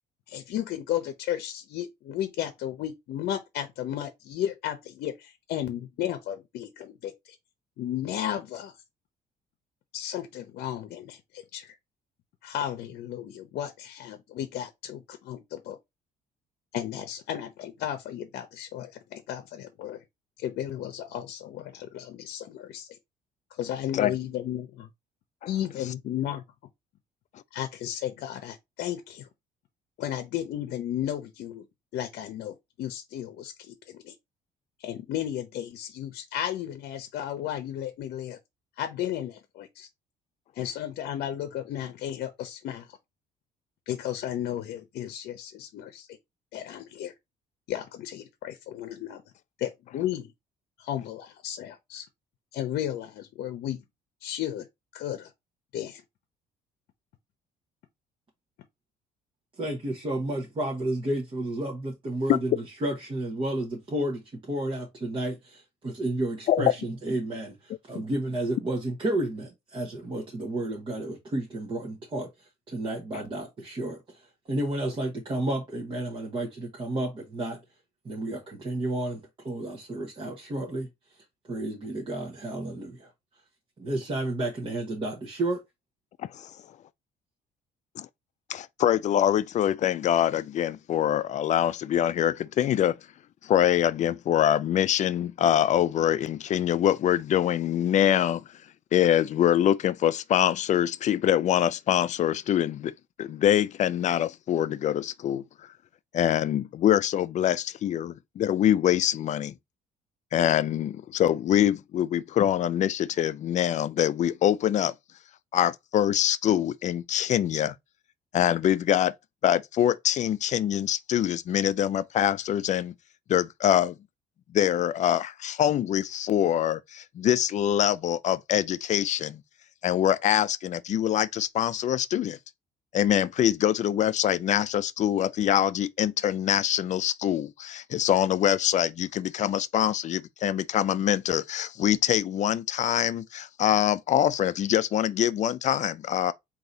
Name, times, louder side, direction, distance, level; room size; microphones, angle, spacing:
voice 1, 0.3-7.4 7.8-8.8 9.9-11.8 12.4-15.8 16.7-20.0 20.4-23.0 23.5-24.9 25.5-26.4 27.5-29.3 30.0-31.7 31.9-34.1 34.8-38.4 38.8-39.9 40.5-43.0 43.9-46.2 46.5-47.1 47.7-49.2 49.6-50.3 50.8-52.1 52.5-53.8 54.2-54.7 54.9-55.3 55.7-56.0, left 11 dB, 70° left, 0.7 m, -34 dB
voice 2, 59.6-67.5 67.9-72.3 72.7-74.0 74.5-77.6 78.0-80.9 81.5-83.1 83.8-85.6, right 1 dB, 30° right, 1.1 m, -31 dB
voice 3, 88.5-93.0 93.4-98.4 98.9-102.9 103.2-105.4 106.1-109.5 110.3-114.9 115.5-117.7 118.3-119.1 119.4-122.9 123.3-123.9 124.5-129.4 129.8-132.4 132.9-146.3, left 11 dB, 45° left, 0.4 m, -24 dB
3.9 x 2.9 x 3.9 m
cardioid pair, 110°, 17 cm